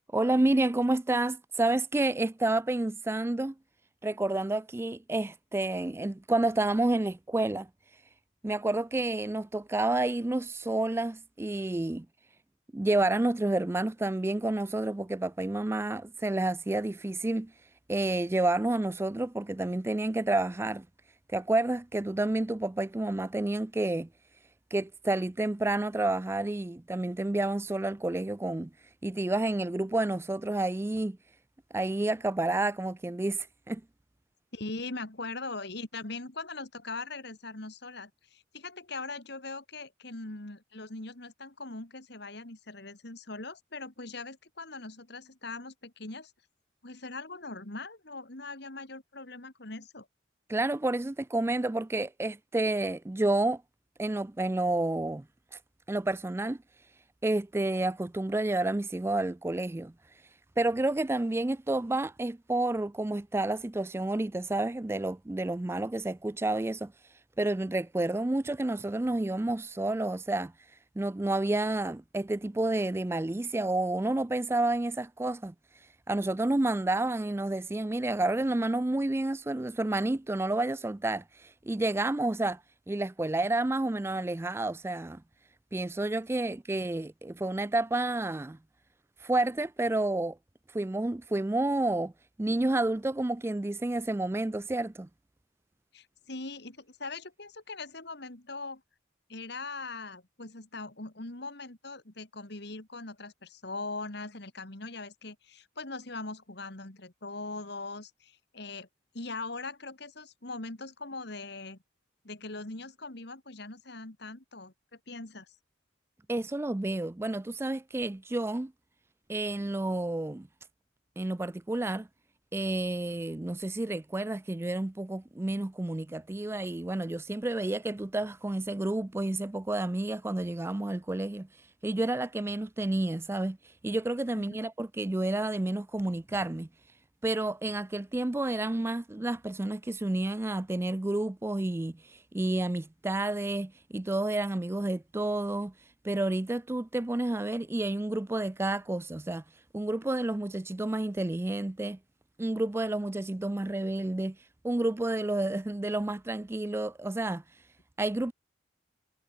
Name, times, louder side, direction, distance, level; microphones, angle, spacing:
voice 1, 0.1-3.5 4.0-7.7 8.4-12.1 12.7-17.5 17.9-20.9 21.3-24.1 24.7-28.7 29.0-31.2 31.7-33.8 50.5-53.6 54.0-55.2 55.5-55.6 55.9-56.6 57.2-59.9 60.6-66.9 67.4-70.5 71.0-75.5 76.1-82.6 82.9-85.2 85.7-88.6 89.2-90.4 90.7-92.1 92.4-95.1 116.3-118.7 119.3-120.5 121.2-122.1 122.5-136.7 137.2-145.7 146.0-149.4 149.7-152.0 152.4-154.4 154.6-157.4 158.0-158.3, right 2 dB, 10° right, 0.3 m, -30 dB
voice 2, 34.5-46.3 46.8-50.1 95.9-98.8 99.3-108.9 109.1-111.8 112.2-114.7 115.1-115.5 134.3-134.4, left 3 dB, 55° left, 2.4 m, -41 dB
head